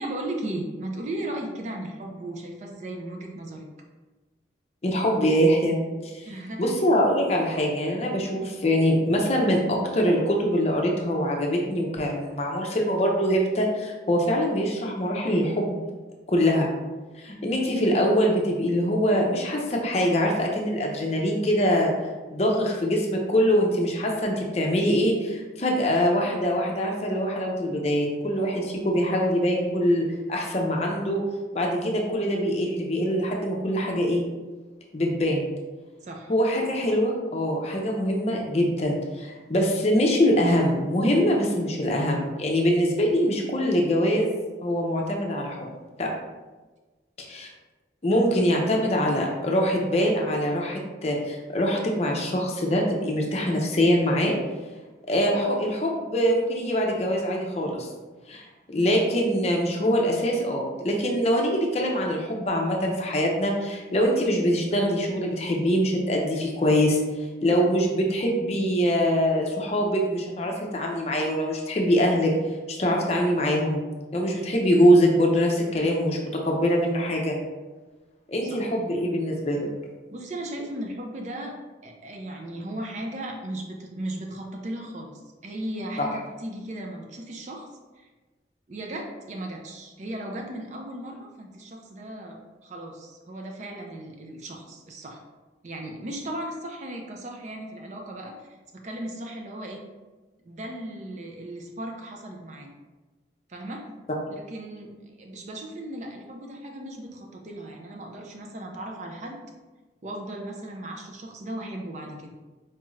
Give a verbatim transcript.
بقول لك ايه، ما تقولي لي رأيك كده عن الحب وشايفاه ازاي من وجهة نظرك؟ الحب يا يحيى. بصي هقول لك على حاجه، يعني انا بشوف يعني مثلا من اكتر الكتب اللي قريتها وعجبتني وكان معمول فيلم برضه هيبتا. هو فعلا بيشرح مراحل الحب كلها. ان انت في الاول بتبقي اللي هو مش حاسه بحاجه، عارفه اكن الادرينالين كده ضاغط في جسمك كله وانت مش حاسه انت بتعملي ايه. فجاه واحده واحده، عارفه اللي هو حلاوه البدايات، كل واحد فيكم بيحاول يبين كل احسن ما عنده. بعد كده كل ده بيقل بيقل لحد ما كل حاجه ايه بتبان. صح. هو حاجة حلوة، اه حاجة مهمة جدا، بس مش الأهم. مهمة بس مش الأهم، يعني بالنسبة لي مش كل جواز هو معتمد على حب، لا. ممكن يعتمد على راحة بال، على راحة راحتك مع الشخص ده، تبقي مرتاحة نفسيا معاه. آه، ح- الحب ممكن يجي بعد الجواز عادي خالص، لكن مش هو الاساس. اه لكن لو هنيجي نتكلم عن الحب عامة في حياتنا، لو انت مش بتشتغلي شغل بتحبيه مش هتأدي فيه كويس. لو مش بتحبي آه، صحابك مش هتعرفي تتعاملي معاهم. لو مش بتحبي اهلك مش هتعرفي تتعاملي معاهم. لو مش بتحبي جوزك برضو نفس الكلام ومش متقبلة منه حاجة. انت صح. الحب ايه بالنسبة لك؟ بصي، انا شايفه ان الحب ده آه، يعني هو حاجة مش بت... مش بتخططي لها خالص، هي حاجة صح. بتيجي كده لما بتشوفي الشخص. يا جت يا ما جاتش، هي لو جت من اول مرة فانت الشخص ده خلاص هو ده فعلا ال... الشخص الصح. يعني مش طبعا الصح كصح يعني في العلاقة بقى، بس بتكلم الصح اللي هو ايه، ده السبارك حصلت معاه. فاهمه؟ صح. لكن مش بشوف ان لا، الحب ده حاجه مش بتخططي لها. يعني انا ما اقدرش مثلا اتعرف على حد وافضل مثلا معاشره الشخص ده واحبه بعد كده.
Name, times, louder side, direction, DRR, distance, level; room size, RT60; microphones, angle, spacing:
voice 1, 0.0-3.6 6.3-6.7 36.0-36.3 78.4-78.6 80.1-81.6 81.8-88.1 88.7-95.2 95.6-99.8 100.4-102.7 103.5-103.9 104.3-109.4 110.0-112.3, right 1 dB, 40° right, 1 dB, 0.5 m, -36 dB
voice 2, 4.8-5.7 6.0-6.3 6.6-15.8 16.3-16.7 17.2-21.9 22.3-30.0 30.3-31.2 31.5-34.2 34.9-35.5 36.3-44.3 44.6-45.7 46.0-46.1 47.2-47.5 48.0-54.3 55.1-57.9 58.3-58.4 58.7-67.0 67.4-72.3 72.7-73.8 74.1-77.4 78.3-79.7 86.0-86.1, equal, 35° left, 0 dB, 0.5 m, -23 dB
4.4 x 2.4 x 3.1 m, 1.2 s
head